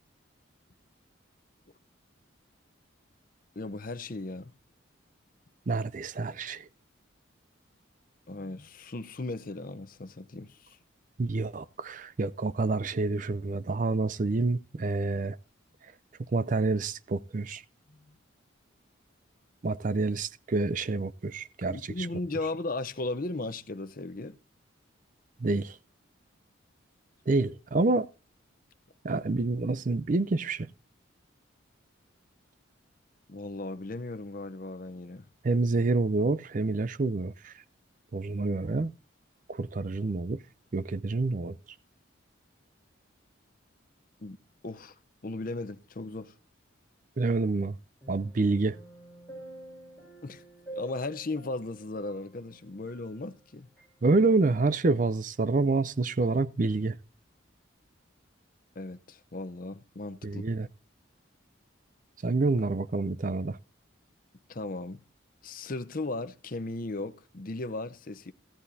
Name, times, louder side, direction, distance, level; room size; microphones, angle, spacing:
voice 1, 3.6-4.5 8.3-10.8 17.9-18.1 21.6-24.3 33.3-35.3 44.2-44.4 44.6-44.9 45.2-46.3 50.2-50.4 50.7-53.7 58.8-60.4 64.5-65.0 65.4-68.3, left 2 dB, 45° left, 0.7 m, -36 dB
voice 2, 5.7-6.7 11.2-15.4 16.3-17.6 19.6-22.1 25.4-25.8 27.3-28.1 29.0-30.7 35.4-37.5 38.1-38.9 39.5-40.4 40.7-41.6 47.2-47.8 48.1-48.8 54.0-57.0 60.2-60.7 62.2-63.6, right 3 dB, 40° right, 0.5 m, -27 dB
sound 1, 48.0-53.4 53.8-53.9, right 2 dB, 5° left, 4.9 m, -49 dB
15.0 x 11.0 x 2.7 m
head